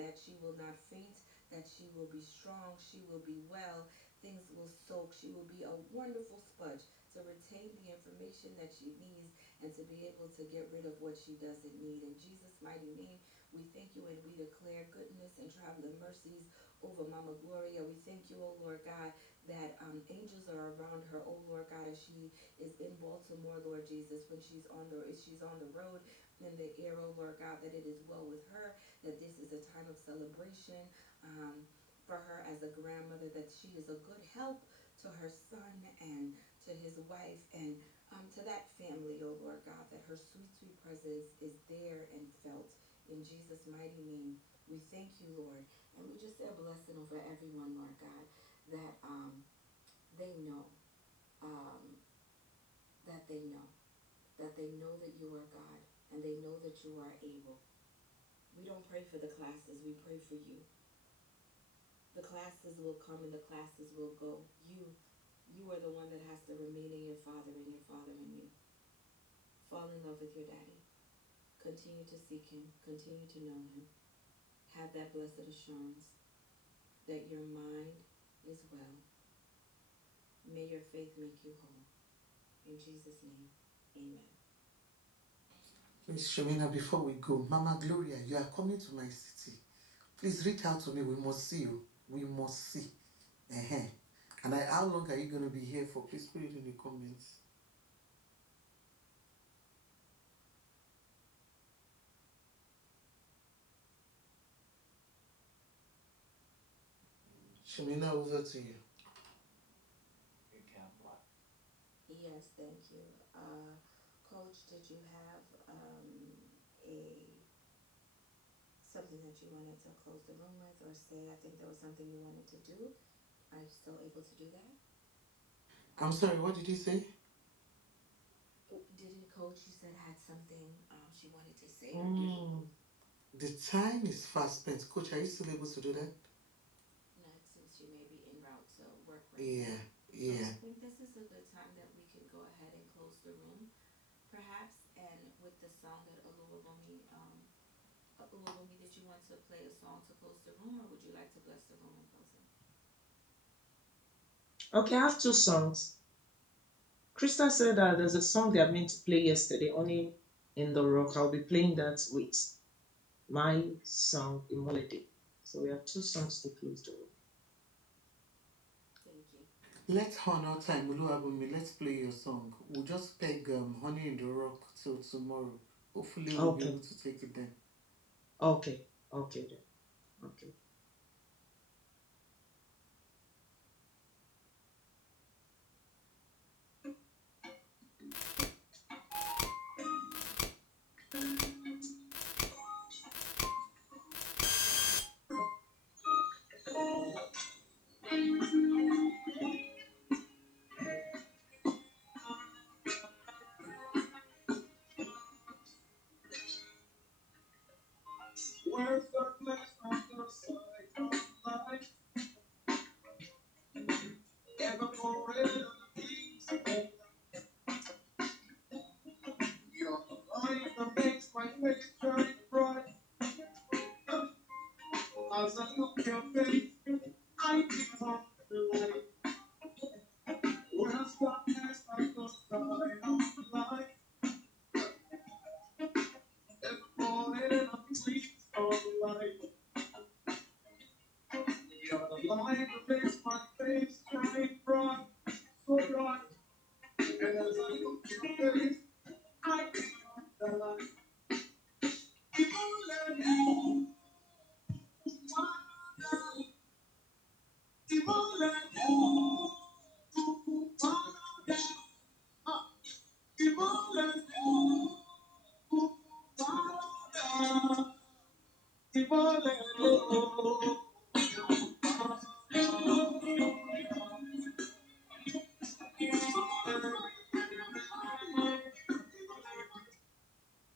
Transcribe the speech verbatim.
that she will not faint, that she will be strong, she will be well, things will soak, she will be a wonderful sponge to retain the information that she needs and to be able to get rid of what she doesn't need. In Jesus' mighty name, we thank you and we declare goodness and traveling mercies over Mama Gloria. We thank you, oh Lord God, that um, angels are around her, oh Lord God, as she is in Baltimore, Lord Jesus, when she's on the if she's on the road in the air, oh Lord God, that it is well with her, that this is a time of celebration um, for her as a grandmother, that she is a good help to her son and to his wife and um, to that family, oh Lord God, that her sweet, sweet presence is there and felt. In Jesus' mighty name, we thank you, Lord. And we just say a blessing over everyone, Lord God, that um, they know, um, that they know, that they know that you are God, and they know that you are able. We don't pray for the classes, we pray for you. The classes will come and the classes will go. You, you are the one that has to remain in your Father and your Father in you. Fall in love with your daddy. Continue to seek him. Continue to know him. Have that blessed assurance that your mind is well. May your faith make you whole. In Jesus' name, amen. Miss Shemina, before we go, Mama Gloria, you are coming to my city. Please reach out to me. We must see you. We must see. Uh-huh. And I, how long are you going to be here for? Please put it in the comments. Shemina, over to you. You can't block. Yes, thank you. Uh, Coach, did you have um, a something that you wanted to close the room with or say? I think there was something you wanted to do. Are you still able to do that? I'm sorry, what did you say? Didn't Coach, you said, had something um, she wanted to say? Mm. The time is fast spent. Coach, are you still able to do that? Yeah, yeah. So I think this is a good time that we can go ahead and close the room, perhaps. And with the song that Oluwabumi, um, Oluwabumi, did you want to play a song to close the room, or would you like to bless the room in closing? Okay, I have two songs. Krista said that there's a song they are meant to play yesterday, Only in the Rock. I'll be playing that with my song, Imolede. So we have two songs to close the room. Let's honor time, Oluwabumi. Let's play your song. We'll just peg um, Honey in the Rock till tomorrow. Hopefully we'll okay. be able to take it then. Okay, okay then. Okay. Words are blessed from the side of life. Evermore in the peace of life. Your light that makes my face shine bright. As I look your face, I become the light. Words are blessed from the side of life. Evermore in the peace of life. You're the light that makes my face shine bright, so bright. And as I look at your face, I become the light. Imolede, Imolede, Imolede,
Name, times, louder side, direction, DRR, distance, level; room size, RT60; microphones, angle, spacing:
voice 1, 0.0-44.4 44.7-49.4 50.1-50.8 51.4-52.0 53.0-53.7 54.4-57.6 58.5-60.6 62.1-65.0 65.5-68.5 69.6-70.8 71.6-73.9 74.7-76.1 77.1-78.0 78.4-79.0 80.4-81.8 82.6-83.5 83.9-84.4 112.1-117.4 118.8-123.1 123.5-124.7 128.7-132.5 137.2-139.8 140.2-143.9 144.3-147.5 148.2-152.5 169.0-169.5, left 1 dB, 80° right, -2 dB, 1.6 m, -51 dB
voice 2, 86.1-89.6 90.2-91.8 92.1-92.9 93.5-93.9 94.4-97.4 107.3-108.8 109.2-109.3 110.5-111.2 125.7-127.1 131.9-132.6 133.3-136.1 139.4-139.8 140.1-140.5 169.6-175.6 175.9-177.5, right 3 dB, 50° right, 1 dB, 1.0 m, -38 dB
voice 3, 154.7-155.9 157.2-160.1 160.6-162.5 163.3-165.0 165.5-167.0 176.3-176.8 178.4-178.8 179.1-179.6 180.2-180.5 186.8-186.9 187.4-187.6 188.0-188.1 188.9-190.3 191.1-192.1 192.4-193.1 193.4-194.0 195.0-195.6 196.0-197.6 198.0-200.2 200.7-201.2 201.6-204.2 204.5-204.6 205.0-205.6 206.3-206.7 208.1-211.8 212.2-212.3 212.7-213.3 213.7-214.2 214.5-216.9 217.3-217.4 217.7-218.3 218.7-222.9 223.2-227.1 227.4-228.2 228.5-229.5 229.8-230.0 230.3-233.9 234.2-234.4 234.7-236.2 236.6-239.5 239.7-240.4 241.3-245.4 245.7-246.3 247.0-248.8 249.1-250.9 251.3-251.4 251.8-252.0 252.3-253.9 254.7-254.8 255.1-256.5 257.9-259.8 260.1-261.9 262.5-263.0 263.4-265.2 265.7-267.9 268.9-274.7 275.1-280.0, left 1 dB, 5° left, 3 dB, 0.3 m, -35 dB
sound 1, 188.1-188.4 189.1-189.4 190.1-190.4 191.1-191.4 192.1-192.4 193.1-193.4 194.1-195.0, left 8 dB, 70° left, 0.5 m, -35 dB
3.5 x 2.8 x 3.3 m, 0.31 s
head